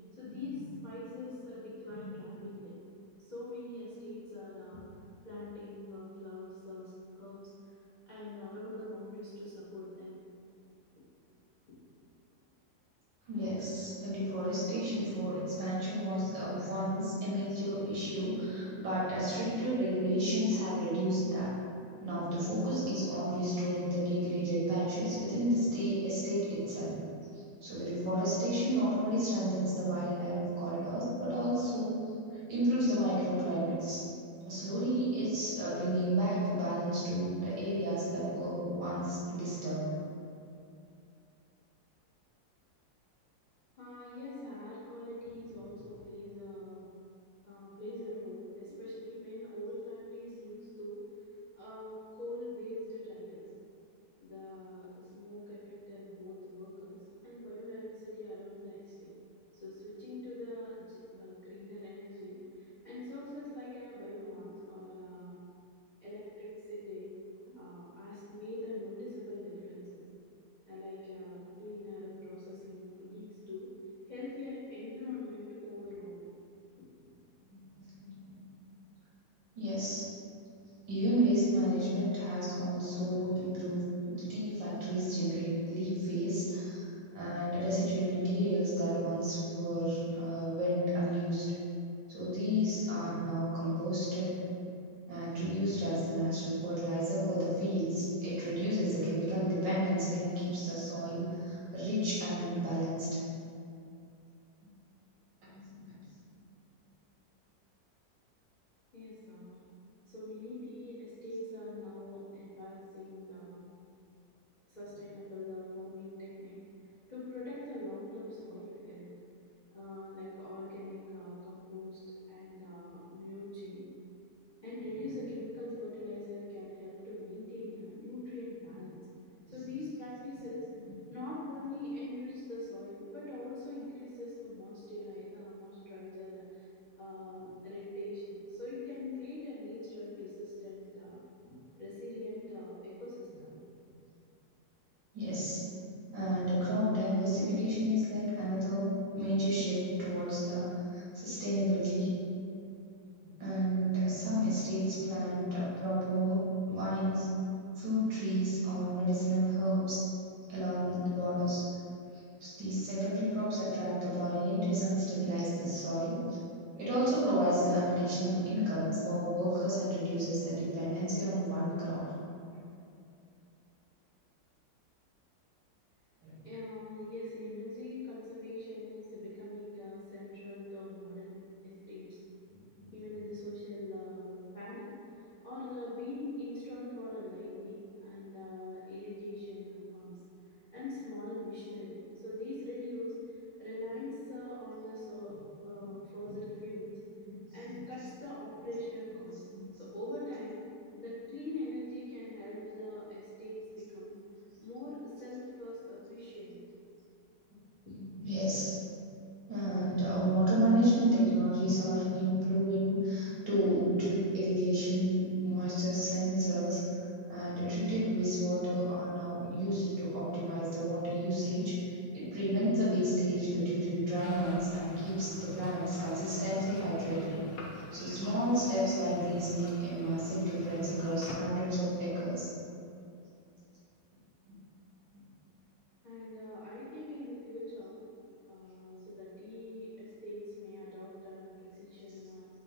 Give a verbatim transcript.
So these spices uh, decline rapidly. So many estates are uh, planting uh, flowers, uh, herbs, and around the boundaries to support them. Yes, deforestation for expansion was uh, once a major issue, but uh, stricter regulations have reduced that. Now the focus is on restoring the degraded patches within the state estate itself. So the reforestation not only strengthens the wildlife corridors but also improves the microclimates. Slowly, it's uh, bringing back the balance to the areas that were once disturbed. Uh, yes, air quality is also plays a uh, plays a role, especially when old families used to uh, coal-based chimneys. The smoke affected both workers and biodiversity around the estate. So, switching to the g- uh, greener energy and sources like a biomass or a electricity uh, has made the noticeable differences. Uh, like uh, cleaner processing leads to healthier environment overall. Yes, even waste management has also improved. The tea factories generate leaf waste and residual materials that once were uh, went unused. So these are now composted and used as the natural fertilizer for the fields. It reduces the chemical dependency and keeps the soil rich and balanced. Yes, uh, so many tea estates are now embracing uh, sustainable uh, farming technique to protect the long-term soil health, uh, like organic uh, compost and uh, mulching, and reduce the chemical fertilizer can help to maintain a nutrient balance. So these practices not only enrich the soil but also increases the moisture, uh, moisturizer uh, retention. So it can create a natural resistant, uh, resilient uh, ecosystem. Yes, and crop diversification is like another major shift towards the sustainability. And some estates plant uh, proper vines, fruit trees, or medicinal herbs along the borders. These secondary crops attract the pollinators and stabilize the soil. It also provides the additional income for workers and reduces the dependency on one crop. Uh, yes, energy conservation is becoming uh, central to modern estates. Even in the social uh, panel or uh, being installed for a lighting and uh, irrigation uh, pumps and small machinery. So these reduce reliance uh, on the so, uh, fossil fuels and cuts the operational cost. So over time, the clean energy can help the estates become more self uh, sufficient. Yes, and uh, water management technologies are improving to drip irrigation, moisture sensors, and treated wastewater are now used to optimize the water usage. It prevents the wastage during dry months and keeps the plants consistently hydrated. So, small steps like these make a massive difference across hundreds of acres. And uh, I think in the future, uh, so the tea estates may adopt a precision. Uh,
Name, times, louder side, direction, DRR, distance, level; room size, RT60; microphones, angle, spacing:
voice 1, 0.2-2.7 3.2-4.8 5.2-7.4 8.1-10.2 43.8-46.8 47.4-51.0 51.5-53.4 54.2-59.1 59.6-65.4 66.0-67.1 67.6-70.0 70.6-73.7 74.1-76.2 108.9-109.6 110.0-113.7 114.7-116.6 117.1-119.1 119.7-122.0 122.3-123.8 124.6-129.0 129.5-130.7 131.1-136.7 137.0-141.2 141.8-143.5 176.4-182.2 182.9-190.2 190.7-195.4 195.6-197.0 197.5-200.7 200.9-204.2 204.6-206.6 236.0-238.0 238.5-242.5, left 1 dB, 55° left, -10 dB, 0.4 m, -43 dB
voice 2, 13.3-21.5 22.0-27.0 27.6-32.0 32.5-34.0 34.5-39.9 77.5-78.4 79.6-80.1 80.9-86.8 87.1-91.5 92.1-94.4 95.1-103.2 105.5-106.0 141.4-141.5 145.1-145.6 146.1-152.1 153.2-157.3 157.8-160.0 160.5-161.6 162.4-166.2 166.8-172.0 176.2-176.4 182.5-182.9 199.5-199.6 207.8-208.7 209.5-216.8 217.3-221.7 222.1-227.4 227.9-232.5, equal, 75° right, -9 dB, 2.0 m, -31 dB
sound 1, 224.2-231.3, left 2 dB, 80° left, 1.2 m, -48 dB
5.1 x 2.1 x 3.4 m, 2.5 s
omnidirectional pair, 2.0 m